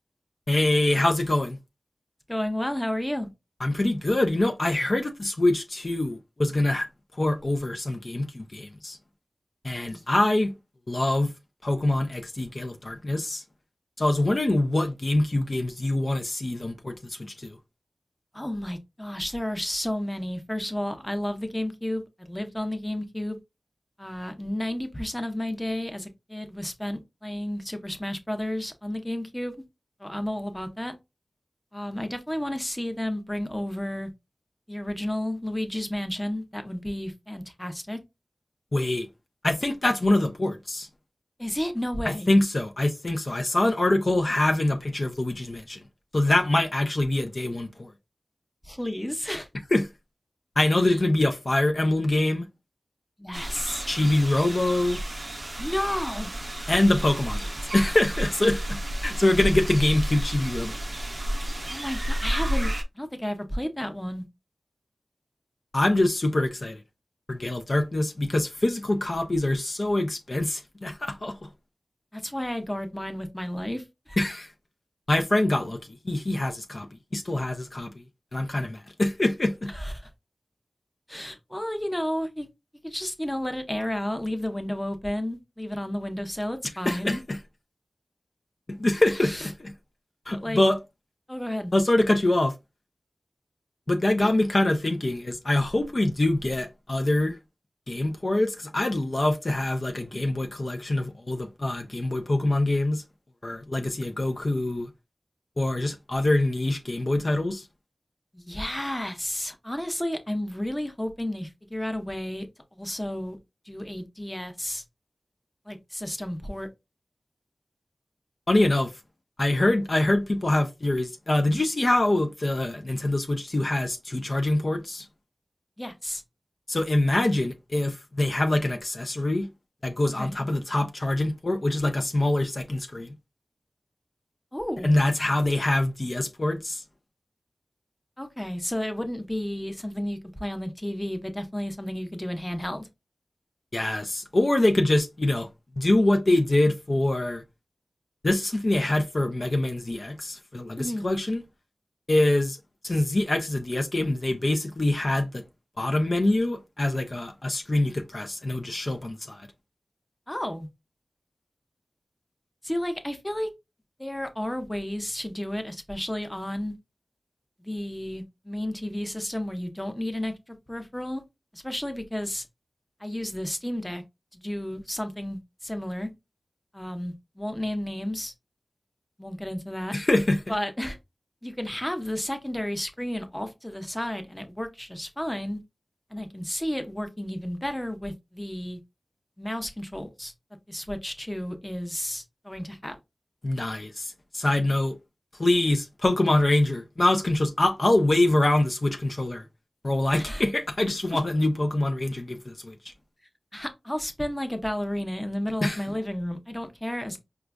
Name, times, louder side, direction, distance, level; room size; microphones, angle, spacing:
voice 1, 0.5-1.6 3.6-6.9 7.2-9.0 9.6-10.5 10.9-11.3 11.6-13.4 14.0-17.6 38.7-39.1 39.4-40.9 42.0-45.8 46.1-47.9 49.7-49.8 50.6-52.5 53.9-55.0 56.7-60.8 65.7-66.8 67.3-71.4 74.2-74.5 75.1-77.9 78.3-79.7 86.9-87.4 88.8-89.7 90.3-90.8 91.7-92.5 93.9-97.4 97.9-103.0 103.4-104.9 105.6-107.6 118.5-118.9 119.4-125.1 126.7-129.5 129.8-133.1 134.8-136.8 143.7-145.5 145.8-147.4 148.2-151.4 152.1-152.6 152.8-155.4 155.8-159.4 179.9-180.4 193.4-194.9 195.4-199.5 199.8-202.9 205.6-205.8, left 1 dB, 55° left, 0.5 m, -24 dB
voice 2, 2.3-3.3 9.9-10.0 18.3-23.4 24.0-29.6 30.0-30.9 31.7-34.1 34.7-38.0 41.4-42.3 48.6-49.5 50.8-51.0 53.2-53.9 55.6-56.3 61.7-64.2 72.1-74.2 79.7-80.1 81.1-82.5 82.8-87.2 89.2-89.5 90.3-90.6 91.3-91.7 108.3-112.5 112.7-113.4 113.7-114.8 115.7-116.7 125.8-126.2 130.2-130.3 134.5-135.0 138.2-142.9 150.8-151.1 160.3-160.7 162.6-163.5 164.0-166.7 167.6-171.2 171.5-172.5 173.0-174.0 174.3-176.1 176.7-178.3 179.2-179.9 180.5-181.0 181.4-185.6 186.1-188.8 189.4-190.3 190.7-193.0 200.2-200.4 201.1-201.2 203.5-207.2, left 1 dB, 15° left, 0.7 m, -32 dB
sound 1, 53.3-62.8, equal, 50° right, 0.6 m, -31 dB
5.0 x 2.3 x 2.2 m
wide cardioid pair, 50°, 0 cm